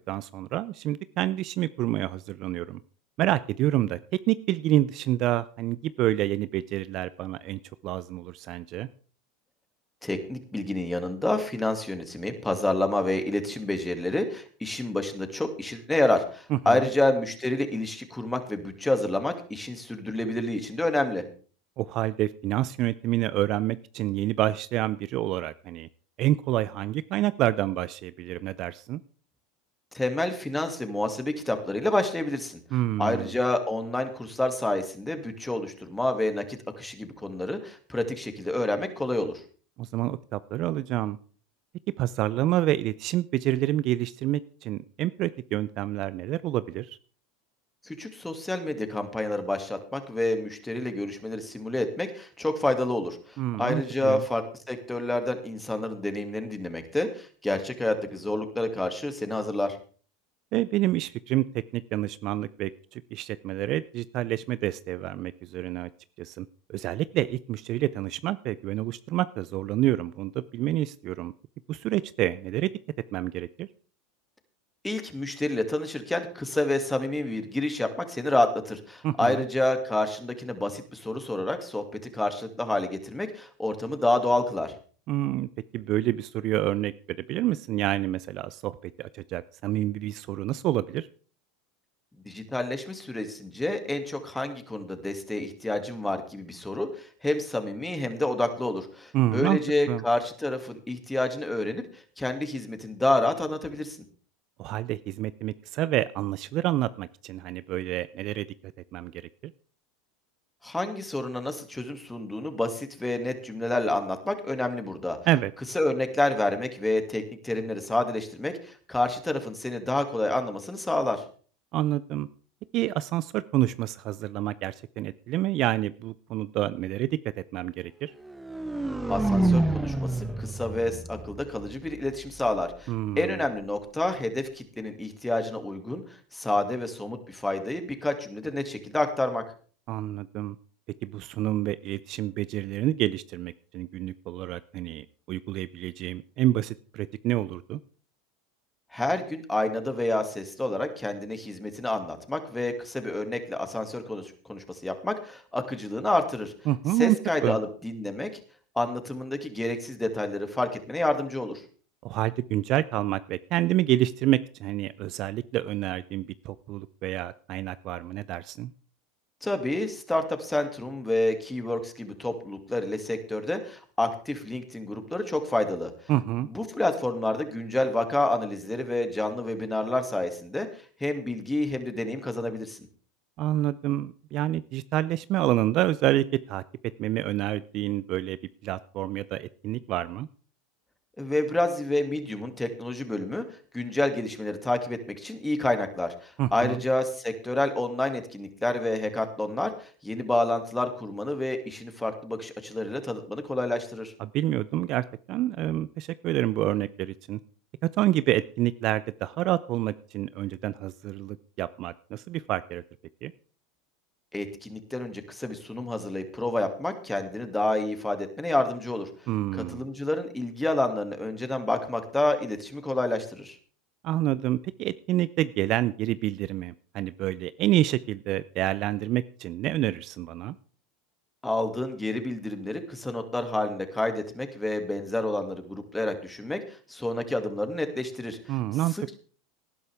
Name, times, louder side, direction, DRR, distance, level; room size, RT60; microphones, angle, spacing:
voice 1, 0.1-2.8 3.2-8.9 16.5-16.9 21.8-25.9 26.2-29.0 32.7-33.3 39.8-41.2 42.0-47.0 53.4-54.2 60.5-65.9 66.2-71.3 71.7-72.7 73.1-73.7 79.0-79.4 85.1-85.5 85.7-91.1 99.1-99.6 99.9-100.0 104.6-108.5 108.9-109.1 109.4-109.5 115.3-115.5 121.7-122.3 122.7-128.1 132.9-133.4 139.9-140.6 141.0-147.8 156.7-157.2 157.4-157.6 162.0-168.7 176.1-176.5 183.4-186.6 187.0-188.4 188.6-190.3 196.4-196.8 204.2-207.4 208.0-212.8 213.2-213.3 219.3-219.9 224.0-230.6 238.5-239.1, right 14 dB, 50° right, 18 dB, 0.5 m, -28 dB
voice 2, 10.0-21.2 29.9-32.6 33.0-39.3 47.8-59.8 74.8-84.7 92.3-101.8 102.2-104.0 110.6-115.2 115.7-121.2 129.1-136.0 136.3-139.4 148.9-156.5 157.0-158.3 158.8-161.6 169.4-175.9 176.5-180.7 181.0-182.9 191.2-193.4 193.7-204.1 214.3-219.1 219.5-223.6 231.4-236.6 236.9-238.4 238.9-239.1, left 1 dB, 10° left, 7 dB, 2.4 m, -29 dB
sound 1, 128.2-132.3, right 2 dB, 10° right, 0.9 m, -28 dB
18.5 x 11.0 x 3.5 m, 0.41 s
hypercardioid pair, 105°, 0 cm